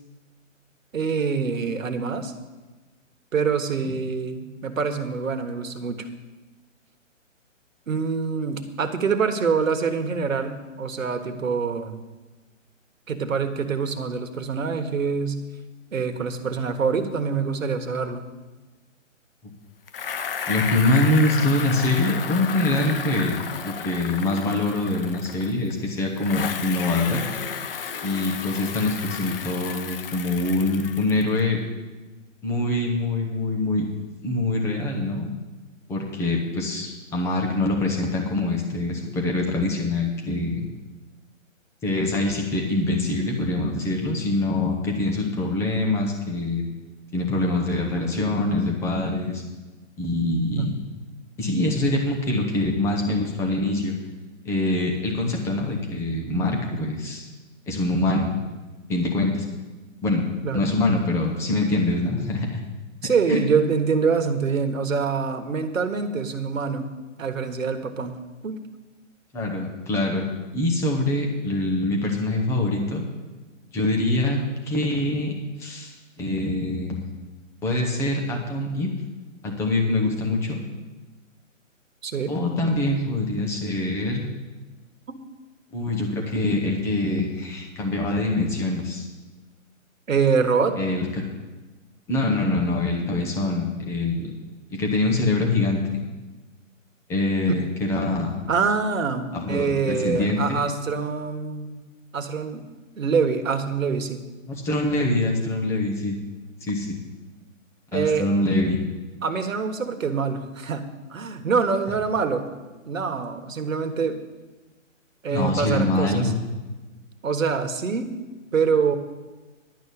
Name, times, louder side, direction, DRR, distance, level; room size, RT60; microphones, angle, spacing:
voice 1, 0.9-2.3 3.3-6.1 7.9-12.0 13.1-15.4 15.9-18.2 50.5-50.7 56.7-56.8 60.4-60.7 63.0-66.9 67.2-68.2 68.4-68.6 82.0-82.3 85.1-85.2 90.1-90.8 97.5-97.6 98.5-101.8 102.1-102.6 103.0-104.2 107.9-108.3 109.2-112.5 112.9-114.2 115.2-116.3 117.2-118.1 118.5-119.0, right 5 dB, 75° right, 7 dB, 1.5 m, -25 dB
Bicycle, 19.9-25.7 26.2-31.4, left 7 dB, 45° left, 0.8 m, -33 dB
voice 2, 20.5-23.4 23.6-27.2 28.0-31.6 32.4-33.8 34.2-35.3 35.9-40.6 41.8-46.6 47.1-49.4 50.0-50.8 51.4-54.0 54.4-57.3 57.7-58.4 58.9-59.4 60.0-60.2 60.5-62.6 63.3-63.4 69.3-70.2 70.5-73.0 73.7-74.4 74.7-75.3 75.6-77.1 77.6-78.9 79.4-80.6 82.3-84.3 85.7-89.1 90.8-91.3 92.1-94.3 94.7-95.8 97.1-98.5 99.3-100.6 104.5-106.2 106.6-107.0 107.9-108.8 115.3-116.3, left 2 dB, 5° left, 0 dB, 0.9 m, -24 dB
11.0 x 6.1 x 8.4 m, 1.2 s
hypercardioid pair, 150°, 40 cm